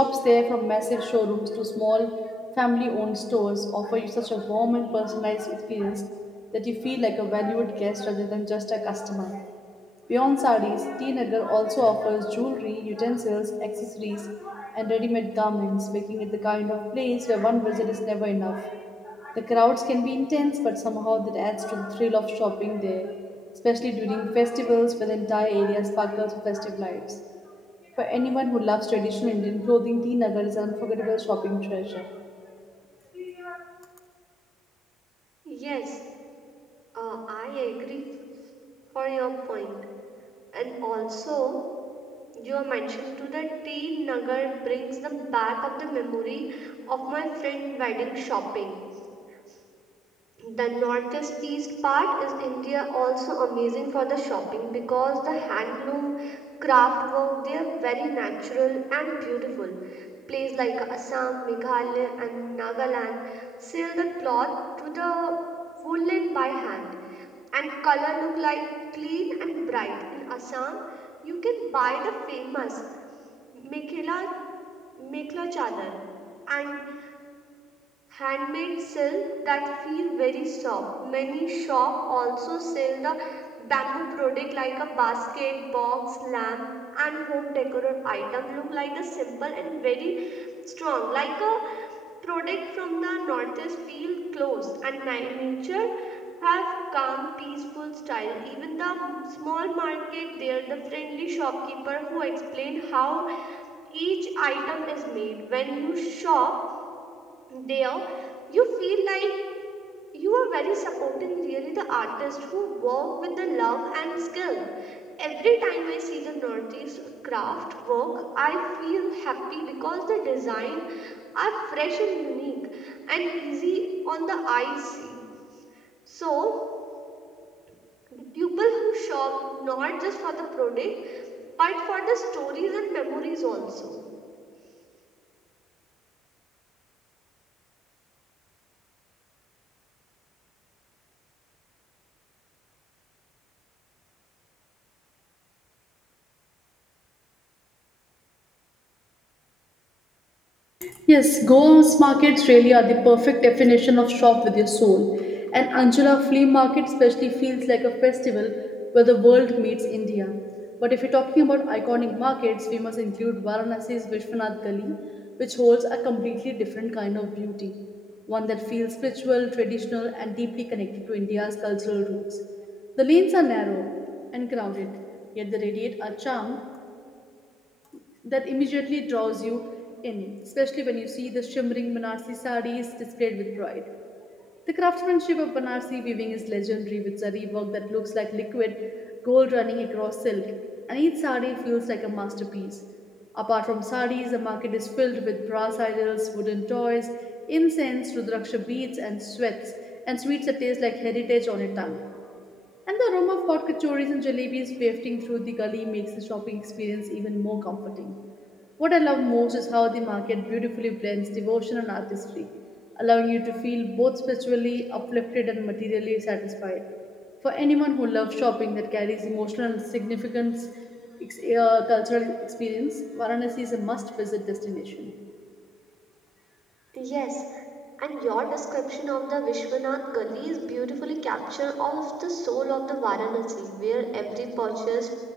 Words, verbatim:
Shops there, from massive showrooms to small family owned stores, offer you such a warm and personalized experience that you feel like a valued guest rather than just a customer. Beyond saris, T Nagar also offers jewelry, utensils, accessories, and ready made garments, making it the kind of place where one visit is never enough. The crowds can be intense, but somehow that adds to the thrill of shopping there, especially during festivals where the entire area sparkles with festive lights. For anyone who loves traditional Indian clothing, T Nagar is an unforgettable shopping treasure. Yes, uh, I agree for your point. And also, you are mentioned to the tea nugget brings the back of the memory of my friend wedding shopping. The northeast east part is India also amazing for the shopping because the handloom craft work they are very natural and beautiful. Places like Assam, Meghalaya and Nagaland sell the cloth to the woolen by hand and color look like clean and bright. In Assam, you can buy the famous Mekela Mekla Chadar and handmade silk that feel very soft. Many shop also sell the bamboo product like a basket, box, lamp, and home decor item look like a simple and very strong. Like a product from the northeast feel close and na- nature have calm, peaceful style. Even the small market there, the friendly shopkeeper who explain how each item is made. When you shop there you feel like you are very supporting really the artist who work with the love and skill. Every time I see the northeast craft work I feel happy because the design are fresh and unique and easy on the eye see. So the people who shop not just for the product but for the stories and memories also. Yes, Goa's markets really are the perfect definition of shop with your soul. And Anjula Flea Market especially feels like a festival where the world meets India. But if you're talking about iconic markets, we must include Varanasi's Vishwanath Gali, which holds a completely different kind of beauty. One that feels spiritual, traditional, and deeply connected to India's cultural roots. The lanes are narrow and crowded, yet they radiate a charm that immediately draws you in, especially when you see the shimmering Banarsi saris displayed with pride. The craftsmanship of Banarsi weaving is legendary with zari work that looks like liquid gold running across silk, and each sari feels like a masterpiece. Apart from saris, the market is filled with brass idols, wooden toys, incense, rudraksha beads, and sweets, and sweets that taste like heritage on a tongue. And the aroma of hot kachoris and jalebis wafting through the gully makes the shopping experience even more comforting. What I love most is how the market beautifully blends devotion and artistry, allowing you to feel both spiritually uplifted and materially satisfied. For anyone who loves shopping that carries emotional significance, ex- uh, cultural experience, Varanasi is a must visit destination. Yes, and your description of the Vishwanath Gully is beautifully capture all of the soul of the Varanasi, where every purchase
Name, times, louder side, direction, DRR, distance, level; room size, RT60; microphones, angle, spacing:
voice 1, 0.0-2.1 2.6-6.0 6.5-9.5 10.1-18.8 19.0-23.2 23.6-27.1 28.0-32.1 33.1-33.6 150.8-158.6 158.9-160.4 160.8-165.0 165.4-167.7 168.3-172.4 173.0-173.9 174.3-174.9 175.4-176.6 178.2-179.7 180.0-183.8 184.7-188.8 189.2-190.5 190.9-192.8 193.3-197.1 197.5-199.6 200.1-202.0 202.9-208.2 208.8-212.5 213.0-216.8 217.4-220.7 221.2-225.1, left 1 dB, 15° left, 8 dB, 1.4 m, -23 dB
voice 2, 35.4-36.0 36.9-38.0 38.9-39.8 40.5-41.6 42.3-48.8 50.4-64.5 64.8-65.3 65.8-67.3 67.5-68.6 68.9-70.8 71.2-72.8 73.5-74.3 75.0-76.0 76.5-77.1 78.1-90.5 90.8-91.9 92.2-96.6 96.9-103.6 103.9-106.5 107.5-109.3 110.1-125.2 126.1-126.5 128.1-131.2 131.6-134.0 226.9-227.6 228.0-235.1, right 5 dB, 40° right, 5 dB, 4.8 m, -28 dB
26.5 x 13.0 x 9.5 m, 2.4 s
cardioid pair, 105°, 0 cm